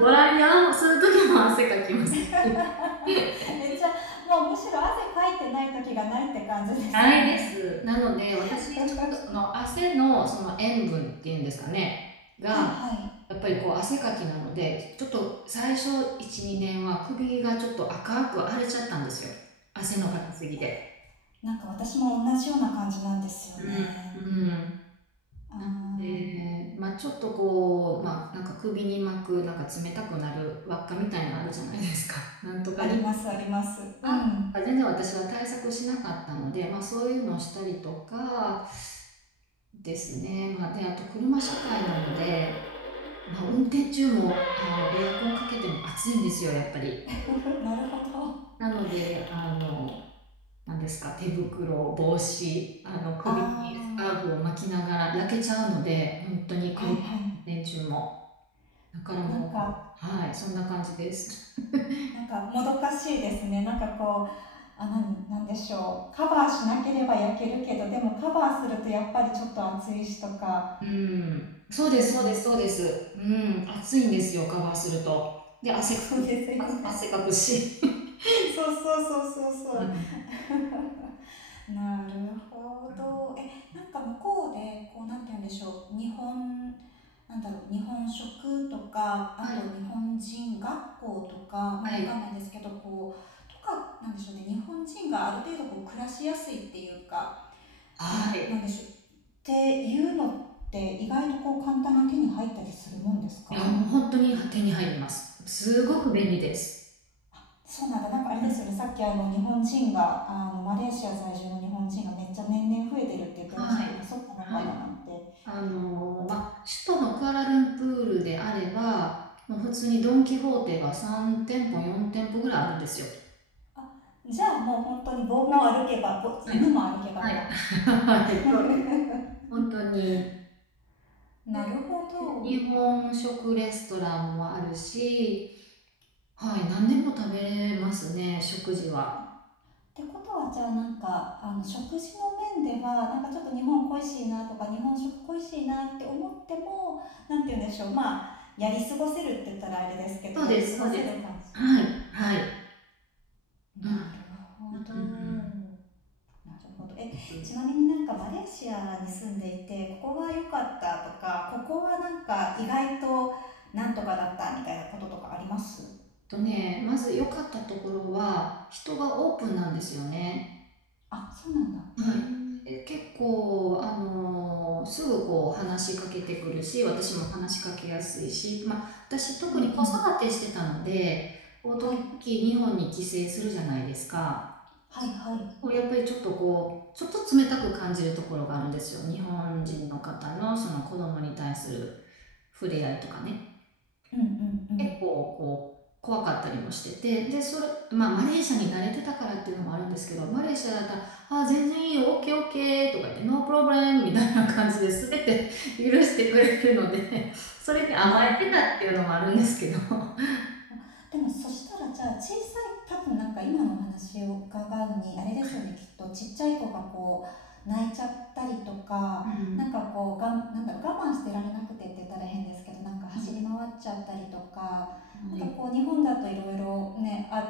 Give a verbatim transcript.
笑いにあそういう時も汗かきますめっちゃもうむしろ汗かいてない時がないって感じですね。ないです。なので私ちょっとの汗のその塩分っていうんですかねが、はいはい、やっぱりこう汗かきなのでちょっと最初 いちにねんは首がちょっと赤く荒れちゃったんですよ、汗のかきすぎて。なんか私も同じような感じなんですよね。うん、うんでまあ、ちょっとこう、まあ、なんか首に巻くなんか冷たくなる輪っかみたいなのあるじゃないですか。なんとかありますあります。うん、全然私は対策しなかったので、まあ、そういうのをしたりとかですね。まあ、であと車社会なので、まあ、運転中もあのエアコンかけても暑いんですよやっぱり。なるほど。なのであのなんですか手袋帽子あの首にスカーフを巻きながら焼けちゃうので本当に運転中も、だからもうなんかはいそんな感じです。なんかもどかしいですね。なんかこうあなんなんでしょうカバーしなければ焼けるけどでもカバーするとやっぱりちょっと暑いしとか。うんそうですそうですそうです。うん暑いんですよカバーすると。で汗かくですよね。汗かくし。そうそうそうそうそう。なるほど。え、なんか向こうでこうなんて言うんでしょう。日本なんだろう日本食とかあと日本人学校とか、まあ、わかんないですけどこうとかなんでしょうね。日本人がある程度こう暮らしやすいっていうか、はい、なんでしょうっていうのって意外とこう簡単な手に入ったりするもんですか？いやもう本当に手に入ります。すごく便利です。そうなんだ。なんかあれですよね、さっきあの日本人があのマレーシア在住の日本人がめっちゃ年々増えてるって言ってましたけど、はい、そうかなかななんて、はい、あのまあ、首都のクアラルンプールであればもう普通にドン・キホーテがさんてんぽよんてんぽぐらいあるんですよ。あじゃあもう本当に棒も歩けば犬も歩けば、はいはい、本当になるほど。日本食レストランもあるしはい、何でも食べれますね、食事は。ってことはじゃあなんかあの食事の面ではなんかちょっと日本恋しいなとか日本食恋しいなって思ってもなんて言うんでしょう、まあやり過ごせるって言ったらあれですけど、そうですそうです。はいはい。なるほど。うん、なるほど。えちなみになんかマレーシアに住んでいてここが良かったとかここはなんか意外となんとかだったみたいなこととかあります？とね、まず良かったところは人がオープンなんですよね。あ、そうなんだ。はい、結構あのー、すぐこう話しかけてくるし、私も話しかけやすいし、まあ、私特に子育てしてたので、こう時日本に帰省するじゃないですか。はいはい。こうやっぱりちょっとこうちょっと冷たく感じるところがあるんですよ。日本人の方のその子供に対する触れ合いとかね。うんうんうん。結構こう怖かったりもしてて、でそれ、まあ、マレーシアに慣れてたからっていうのもあるんですけど、マレーシアだったら「あ全然いいよ オーケーオーケー」とか言って「ノープロブレム」みたいな感じで全て許してくれるのでそれに甘えてたっていうのもあるんですけどでもそしたらじゃあ小さい多分なんか今の話を伺うにあれですよね、きっとちっちゃい子がこう泣いちゃったりとか、うん、なんかこうがなんだろう我慢してられなくてって言ったら変ですけどなんか走り回っちゃったりとか、うん、なんかこう日本だといろいろねあ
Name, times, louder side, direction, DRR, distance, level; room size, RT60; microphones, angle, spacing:
voice 1, 0.0-2.2 3.1-3.5 6.9-8.8 9.3-12.0 12.4-12.7 13.3-19.3 19.7-20.8 23.6-24.7 25.6-25.7 25.9-33.4 34.0-34.2 34.5-39.0 39.8-42.5 43.3-47.0 48.6-50.0 50.7-57.0 57.5-58.1 58.9-59.7 60.0-62.1 70.8-75.3 75.6-76.0 76.8-78.5 79.7-80.1 82.9-83.0 89.4-89.6 91.8-92.1 98.0-98.5 103.5-106.7 108.4-108.5 113.6-114.0 114.4-114.7 115.5-119.2 119.5-123.1 126.5-126.6 127.2-128.6 129.5-130.3 131.5-131.6 132.2-135.4 136.4-139.1 150.4-151.0 151.5-152.5 153.8-154.1 154.9-155.5 157.1-157.5 166.3-170.4 172.0-172.2 172.7-181.9 182.3-184.4 185.6-191.9 192.5-193.4 194.8-195.6 196.0-210.5 215.4-215.5 219.2-219.6 223.2-223.3 225.1-225.5, right 2 dB, 40° right, 0 dB, 0.4 m, -27 dB
voice 2, 2.1-7.5 8.4-9.1 12.5-13.1 21.4-24.1 25.5-26.3 32.8-34.5 47.1-48.4 48.9-49.1 53.2-54.1 56.7-57.3 59.3-59.7 62.1-70.7 72.0-72.4 75.8-77.0 78.2-86.7 87.3-97.8 98.1-98.8 99.4-100.4 100.7-103.6 107.6-115.2 123.8-123.9 124.2-127.4 128.3-129.5 130.0-130.2 131.5-132.5 139.1-139.2 140.0-151.7 153.8-155.8 156.4-165.9 171.1-172.6 179.5-179.9 181.8-182.0 184.9-185.5 194.1-194.9 208.0-208.5 210.7-219.3 219.6-227.4, left 2 dB, 80° left, -2 dB, 0.7 m, -30 dB
sound 1, 41.3-43.6 44.3-46.8 47.0-48.1 48.7-50.0 50.7-50.8, equal, 30° left, 0.5 m, -35 dB
2.3 x 2.3 x 2.5 m, 0.79 s
wide cardioid pair, 70°, 44 cm